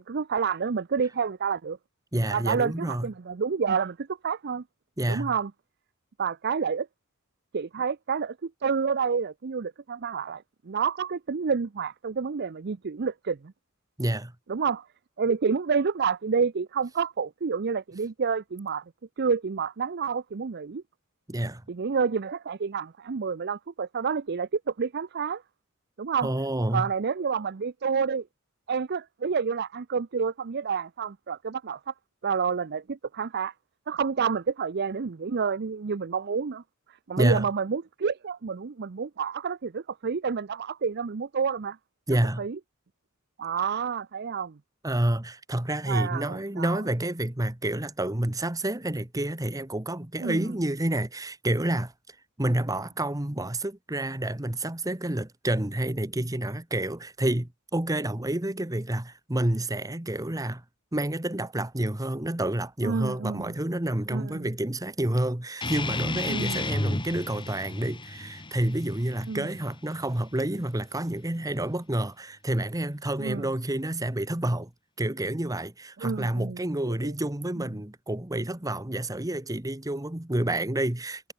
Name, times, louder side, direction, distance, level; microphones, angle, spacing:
voice 1, 0.0-1.8 2.3-4.6 5.1-5.5 6.2-6.9 7.5-13.5 14.5-14.9 15.2-18.8 19.2-20.8 21.7-25.4 26.0-26.3 26.7-28.2 28.7-31.9 32.2-33.5 33.9-36.6 37.1-41.8 42.4-42.6 43.4-44.5 45.9-46.8 50.2-50.5 62.8-63.5 64.1-64.5 66.3-66.6 69.3-69.5 73.2-73.5 76.0-77.1, right 6 dB, 50° right, 0.5 m, -29 dB
voice 2, 2.1-3.1 5.0-5.3 14.0-14.3 21.3-21.6 26.2-26.9 37.2-37.5 42.1-42.5 44.8-51.9 52.4-60.6 60.9-74.7 75.0-81.3, right 1 dB, 15° right, 1.2 m, -29 dB
sound 1, 65.6-70.7, left 2 dB, 20° left, 3.1 m, -33 dB
head